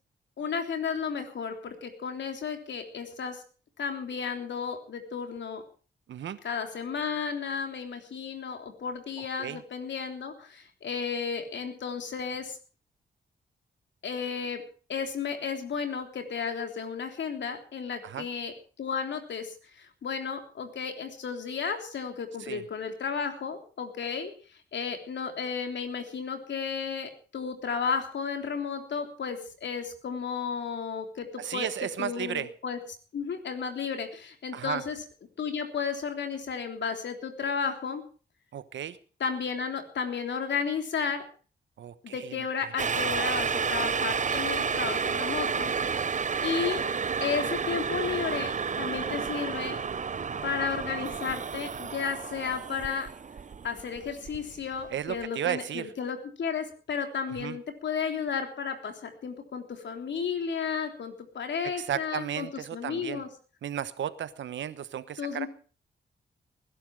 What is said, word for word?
Una agenda es lo mejor, porque con eso de que estás cambiando de turno Ujú. cada semana, me imagino, o por días, Okey. dependiendo, eh, entonces eh, es me es bueno que te hagas de una agenda en la Ajá. que tú anotes, bueno, okey, estos días tengo que cumplir Sí. con el trabajo, okey, eh, no, eh, me imagino que tu trabajo en remoto, pues, es como que tú Sí, pue es que es más tú, libre. pues ujú, es más libre. Ajá. Entonces, tú ya puedes organizar en base a tu trabajo Okey. también ano también organizar de Okey, qué hora okey. a qué hora vas a trabajar en el trabajo remoto. Y ese tiempo libre también te sirve para organizarte, ya sea para hacer ejercicio, Es lo que es que lo te iba a que ne que decir. es lo que quieres, pero Ujú. también te puede ayudar para pasar tiempo con tu familia, con tu pareja, con Exactamente, tus eso también. amigos. Mis mascotas también, los tengo que Tus sacar a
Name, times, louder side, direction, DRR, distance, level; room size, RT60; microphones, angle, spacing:
voice 1, 0.4-3.4 3.8-5.6 6.4-12.6 14.0-14.6 14.9-24.3 24.7-31.7 32.0-32.8 33.1-35.0 35.4-38.0 39.2-41.2 42.0-45.7 46.4-46.8 47.2-49.8 50.4-53.1 53.6-63.3 65.2-65.5, left 6 dB, 75° left, 5 dB, 3.5 m, -33 dB
voice 2, 9.2-9.6 18.0-18.3 22.4-22.6 31.4-32.5 34.5-34.8 38.5-39.0 41.8-42.4 54.9-55.9 57.3-57.6 61.6-63.2 63.6-65.5, right 9 dB, 85° right, 14 dB, 1.2 m, -34 dB
sound 1, 42.8-54.9 55.2-55.3, right 6 dB, 40° right, 0.8 m, -31 dB
20.5 x 12.0 x 4.8 m, 0.39 s
cardioid pair, 65°, 19 cm